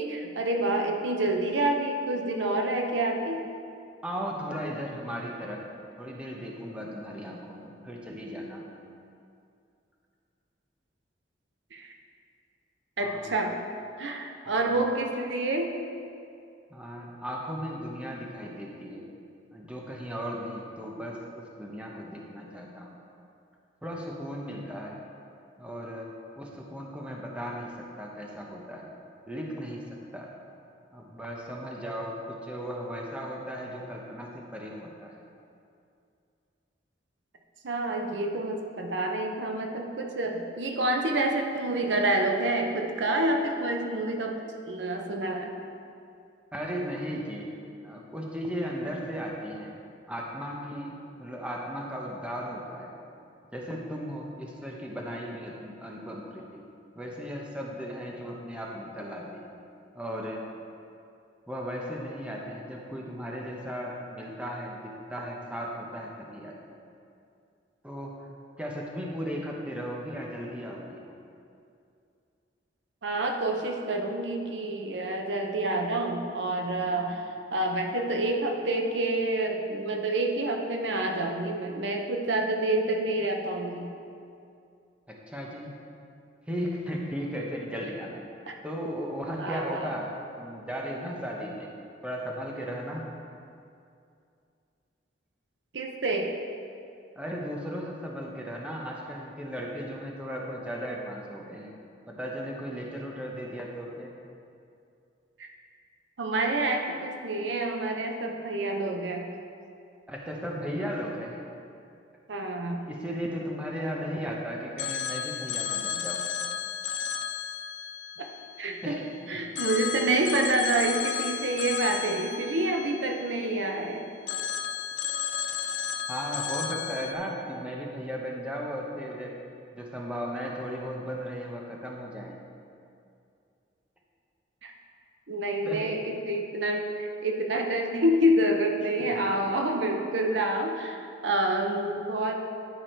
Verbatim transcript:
अरे वाह! इतनी जल्दी आ गई, कुछ दिन और रह के आती। आओ थोड़ा इधर हमारी तरफ। थोड़ी देर देखूंगा तुम्हारी आंखों में, फिर चली जाना। आओ। अच्छा। और वो किस लिए? आ, आंखों में दुनिया दिखाई देती है, जो कहीं और नहीं, तो बस उस दुनिया को देखना चाहता हूँ। थोड़ा सुकून मिलता है। और उस सुकून को मैं बता नहीं सकता कैसा होता है, लिख नहीं सकता। अब बस समझ जाओ, कुछ वह वैसा होता है जो कल्पना से परे होता है। अच्छा, ये तो मुझे पता नहीं था। मतलब कुछ, ये कौन सी वैसे मूवी का डायलॉग है, खुद का या फिर कोई सी मूवी का अ, सुना है? अरे नहीं जी। अ, कुछ चीजें अंदर से आती हैं। आत्मा की, मतलब आत्मा का उद्गार होता है। जैसे तुम हो ईश्वर की बनाई हुई अनु- अनुपम कृति, वैसे यह शब्द हैं जो अपने आप निकल आते हैं। और वह वैसे नहीं आते हैं, जब कोई तुम्हारे जैसा मिलता है, दिखता है, साथ होता है, तभी आते हैं। तो क्या सच में पूरे एक हफ्ते रहोगी या जल्दी आओगी? हाँ, कोशिश करूंगी कि अ, जल्दी आ जाऊं। और अ, अ, वैसे तो एक हफ्ते के, मतलब एक ही हफ्ते में आ जाऊंगी। मैं मैं कुछ ज्यादा देर तक नहीं रह पाऊंगी। अच्छा जी। ठीक है, ठीक है, फिर जल्दी आना। तो वहाँ क्या होगा? हाँ। तुम जा रही हो ना शादी में, थोड़ा संभल के रहना। किससे? अरे दूसरों से संभल के रहना, आजकल के लड़के जो हैं थोड़ा कुछ ज्यादा एडवांस हो गए हैं। पता चले कोई लेटर उटर दे दिया तो फिर। हमारे यहाँ ऐसा कुछ नहीं है, हमारे यहाँ सब भैया लोग हैं। अच्छा, सब भैया लोग हैं। हाँ। इसीलिए तो तुम्हारे यहाँ नहीं आता कि कहीं मैं भी भैया ना बन जाऊं। मुझे तो नहीं पता था इसके पीछे ये बात है, इसीलिए अभी तक नहीं आए। हाँ, हो सकता है ना कि मैं भी भैया बन जाऊं और फिर जो संभावनाएं थोड़ी बहुत बन रही हैं वह खत्म हो जाएं। नहीं नहीं, इत, इतना इतना डरने की जरूरत नहीं है। आओ आओ, बिल्कुल आओ। अम, बहुत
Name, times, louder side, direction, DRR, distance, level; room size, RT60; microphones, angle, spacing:
voice 1, 0.0-3.4 11.7-12.0 13.0-13.6 14.0-15.8 37.6-44.4 44.7-45.5 73.0-83.9 88.5-88.6 89.4-89.9 95.7-96.4 105.4-105.5 106.2-109.3 112.3-112.9 118.2-118.3 118.6-119.0 119.3-124.1 134.6-134.7 135.3-142.4, right 1 dB, 80° right, 3 dB, 0.7 m, -28 dB
voice 2, 4.0-5.6 6.0-8.7 13.0-13.3 14.4-14.8 16.7-19.1 19.5-22.9 23.8-25.0 25.6-26.1 26.4-28.9 29.3-30.3 30.9-35.2 46.5-47.5 47.8-49.7 50.1-52.9 53.5-56.6 56.9-59.4 59.9-60.4 61.5-66.6 67.8-68.1 68.6-71.0 76.9-77.1 85.1-85.7 86.5-88.2 88.6-91.7 92.0-93.1 97.1-101.7 102.1-104.1 110.1-111.4 112.7-116.2 118.8-119.4 126.0-129.4 129.7-132.4 135.6-135.8 139.0-139.2, equal, 5° right, -2 dB, 0.9 m, -36 dB
Telephone, 114.8-119.1 119.6-123.8 124.3-127.1, left 8 dB, 90° left, 0.5 m, -33 dB
10.0 x 4.7 x 4.4 m, 2.5 s
head